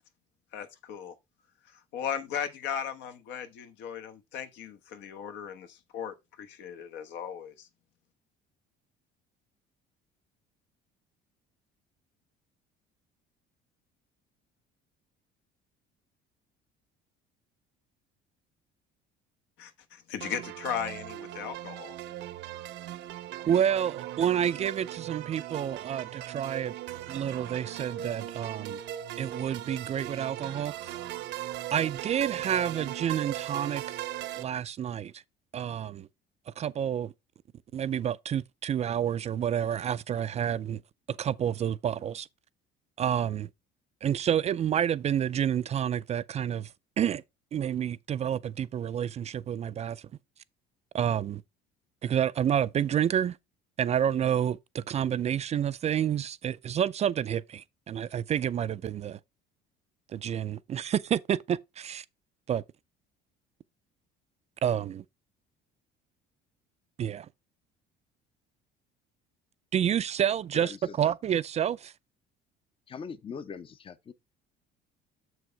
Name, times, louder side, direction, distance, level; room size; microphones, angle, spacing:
voice 1, 0.5-1.1 1.7-7.7 19.6-22.0, left 8 dB, 70° left, 1.2 m, -37 dB
sound 1, 20.2-34.4, right 13 dB, 75° right, 0.8 m, -39 dB
voice 2, 23.5-26.8 27.1-28.8 29.2-31.0 31.7-34.0 34.4-35.2 35.5-36.1 36.5-37.1 37.7-40.8 41.1-42.3 43.0-43.5 44.0-46.7 47.0-47.2 47.5-50.1 50.9-51.4 52.0-53.4 53.8-59.2 60.1-62.0 62.5-62.6 64.6-65.0 67.0-67.3 69.7-71.9, right 9 dB, 35° right, 0.4 m, -29 dB
voice 3, 72.9-74.1, left 6 dB, 30° left, 0.6 m, -41 dB
7.0 x 6.2 x 3.3 m
cardioid pair, 120°, 19 cm